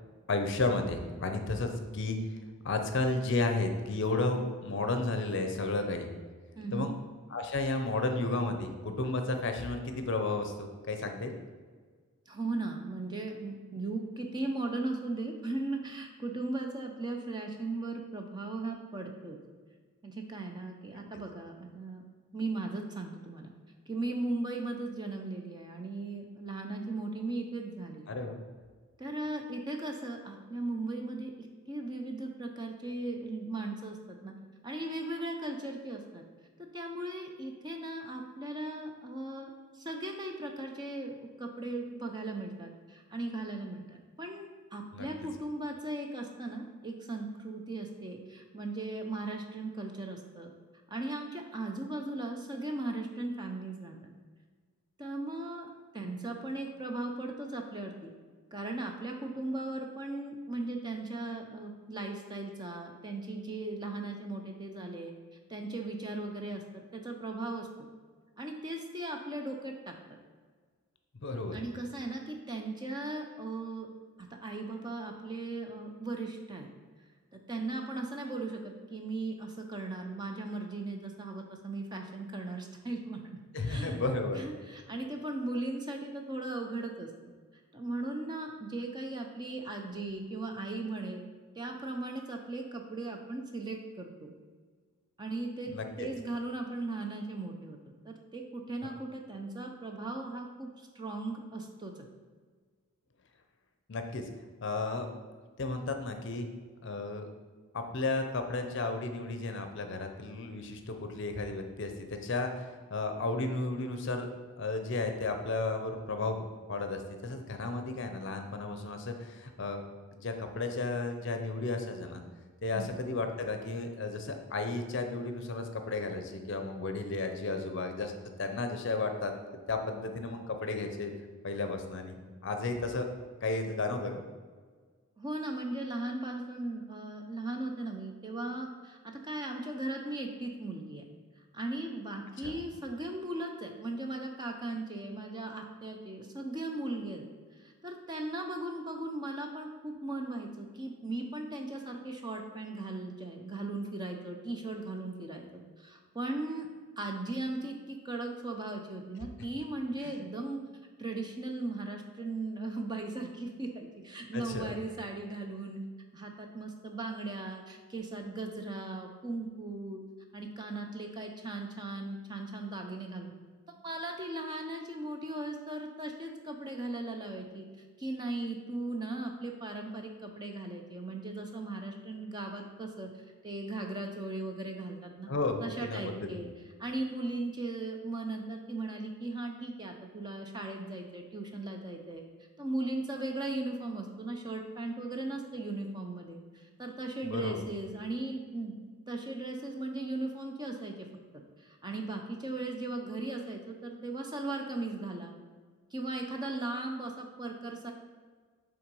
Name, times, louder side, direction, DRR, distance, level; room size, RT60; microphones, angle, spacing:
voice 1, 0.3-2.4 2.6-6.1 6.7-6.9 7.3-11.4 28.1-28.4 44.9-45.1 71.2-71.6 83.5-84.4 95.7-96.1 103.9-104.3 104.6-105.1 105.6-106.5 106.8-107.3 107.7-114.3 114.6-119.8 120.1-122.2 122.6-128.1 128.4-129.3 129.7-131.1 131.4-133.1 133.4-134.2 142.4-142.6 164.3-164.7 185.3-186.3 197.2-197.6, left 3 dB, 55° left, 6 dB, 0.6 m, -33 dB
voice 2, 6.6-6.9 12.3-19.4 20.0-22.0 22.3-23.5 23.9-28.1 29.0-31.3 31.7-34.3 34.6-36.2 36.6-50.5 50.9-54.1 55.0-58.1 58.5-65.1 65.5-67.7 68.4-69.9 71.5-73.9 74.4-76.7 77.3-84.0 84.3-87.1 87.7-91.2 91.6-94.3 95.2-97.8 98.0-100.7 100.9-102.1 122.7-122.9 135.2-141.0 141.5-147.3 147.5-156.7 157.0-160.6 161.0-165.8 166.1-170.0 170.3-173.3 173.8-177.7 178.0-183.1 183.4-185.3 185.6-186.5 186.8-192.2 192.6-198.8 199.1-201.1 201.3-205.3 205.9-207.9, right 2 dB, 20° right, 3 dB, 0.5 m, -38 dB
5.8 x 3.6 x 5.3 m, 1.5 s
head